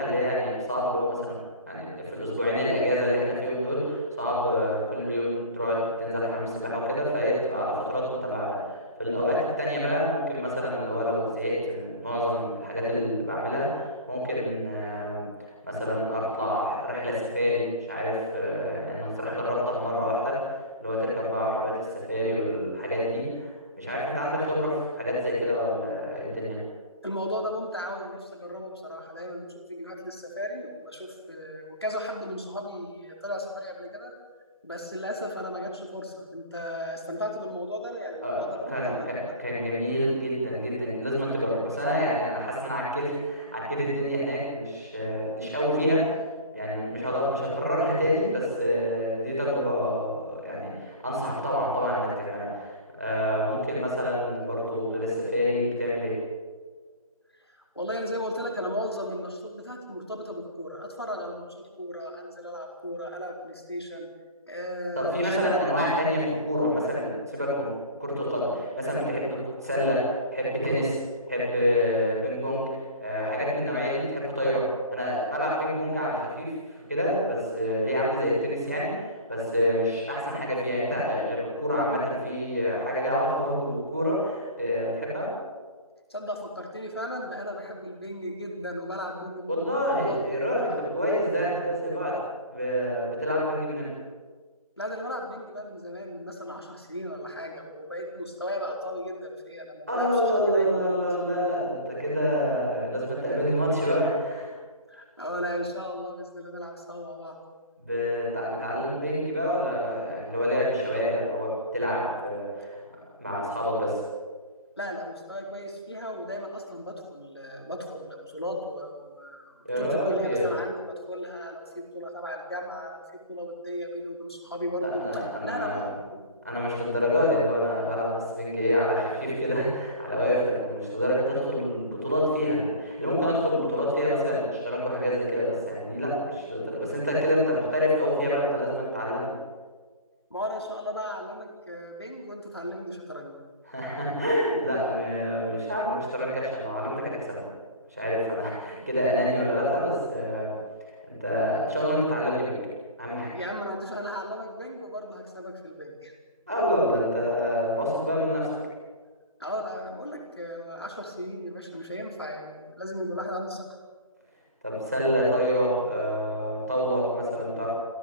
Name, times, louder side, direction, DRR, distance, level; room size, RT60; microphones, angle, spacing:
voice 1, 0.0-1.4 1.7-15.2 15.6-20.5 20.8-26.6 38.2-46.1 46.5-56.1 65.0-67.7 68.0-71.0 71.3-85.3 89.5-92.2 92.5-93.9 99.9-104.5 107.8-112.8 113.2-114.0 119.6-120.5 124.8-125.9 126.4-139.3 143.7-147.5 147.9-150.5 151.2-152.6 153.0-153.3 156.5-158.6 164.6-167.7, equal, 25° right, -4 dB, 7.8 m, -27 dB
voice 2, 27.0-34.1 34.6-39.3 57.4-64.1 64.5-65.9 86.1-90.2 90.7-90.8 94.8-101.3 104.9-107.4 114.8-123.0 123.3-125.8 126.1-126.3 140.3-143.4 153.3-156.1 159.4-163.7, equal, 45° left, 1 dB, 4.8 m, -35 dB
27.5 x 16.5 x 8.9 m, 1.4 s
figure-of-eight pair, 180°, 19 cm